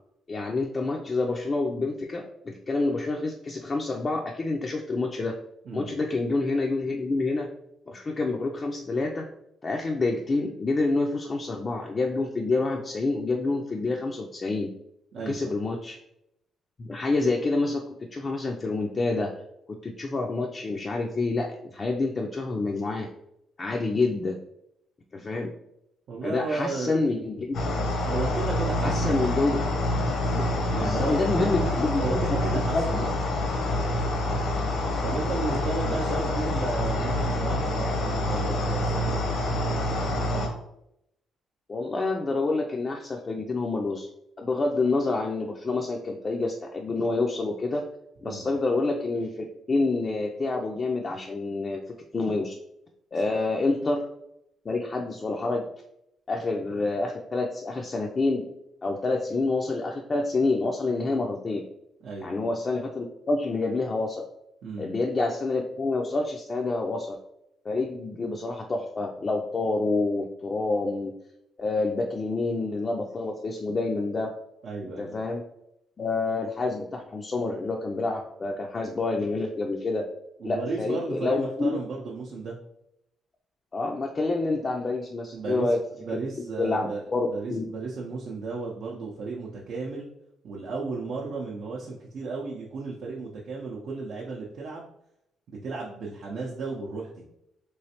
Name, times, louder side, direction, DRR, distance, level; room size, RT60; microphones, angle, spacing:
voice 1, 0.3-5.3 5.7-7.5 7.9-9.3 9.6-14.7 15.3-16.0 16.8-17.8 18.1-19.3 19.8-23.1 23.6-24.4 25.1-25.5 26.2-27.6 28.8-30.0 30.3-30.5 30.8-33.1 35.9-36.2 41.7-44.1 44.4-47.8 48.2-51.8 52.1-52.6 53.1-54.1 54.7-55.6 56.3-58.5 58.8-61.6 62.2-64.2 64.8-67.2 67.7-71.1 71.6-74.3 74.8-75.4 76.0-80.1 80.4-81.8 83.7-85.8 86.6-87.6, left 3 dB, 35° left, 0 dB, 0.3 m, -28 dB
voice 2, 5.6-6.0 15.1-15.6 26.1-27.0 28.0-29.2 30.5-33.2 34.3-34.4 35.0-39.2 48.2-48.5 53.2-53.3 62.0-62.3 64.6-64.9 74.6-75.1 80.4-82.6 85.3-85.7 86.0-90.1 90.4-94.9 95.5-97.2, right 3 dB, 65° right, -3 dB, 0.5 m, -34 dB
Air Conditioning, 27.5-40.5, left 1 dB, 70° left, 0.7 m, -27 dB
3.2 x 3.1 x 2.8 m, 0.80 s
cardioid pair, 90°, 0 cm